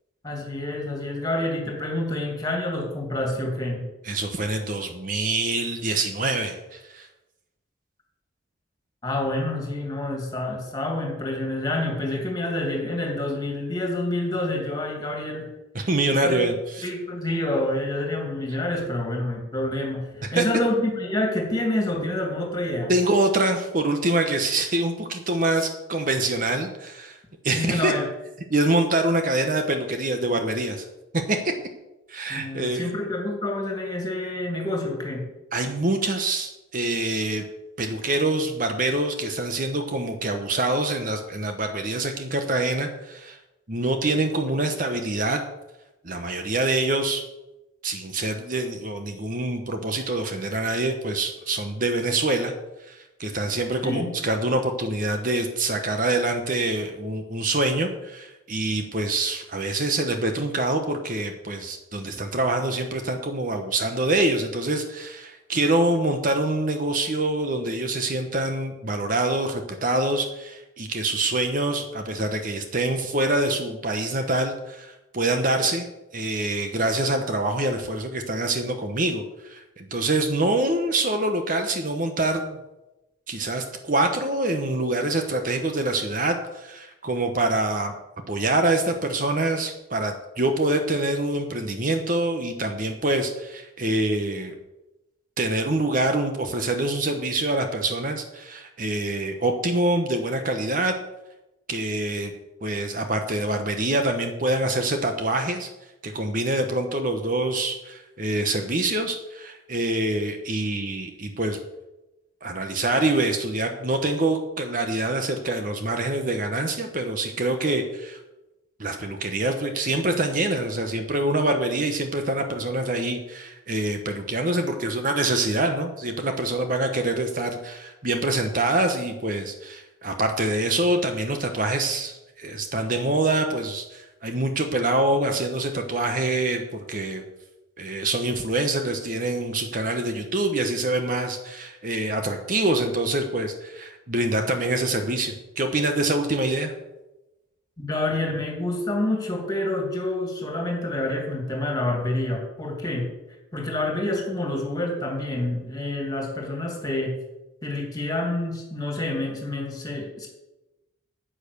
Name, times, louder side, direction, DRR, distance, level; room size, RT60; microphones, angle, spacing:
voice 1, 0.2-3.9 9.0-15.5 16.1-16.5 16.8-22.9 27.5-28.1 32.3-35.3 53.8-54.1 147.8-153.1 153.5-157.2 157.6-160.3, left 1 dB, 20° left, 1 dB, 2.5 m, -27 dB
voice 2, 4.0-7.1 15.7-16.9 20.2-20.4 22.0-22.1 22.9-27.2 27.4-27.9 28.5-30.8 31.1-31.5 32.1-32.9 35.5-37.4 37.8-43.4 43.7-45.4 46.0-47.2 47.8-52.5 52.9-75.9 76.1-82.6 83.3-87.9 88.3-94.5 95.4-101.0 101.7-102.3 102.6-105.7 106.0-111.6 112.4-118.2 118.8-137.2 137.8-146.7, right 2 dB, 45° right, 6 dB, 1.0 m, -25 dB
9.9 x 9.0 x 6.8 m, 0.99 s
head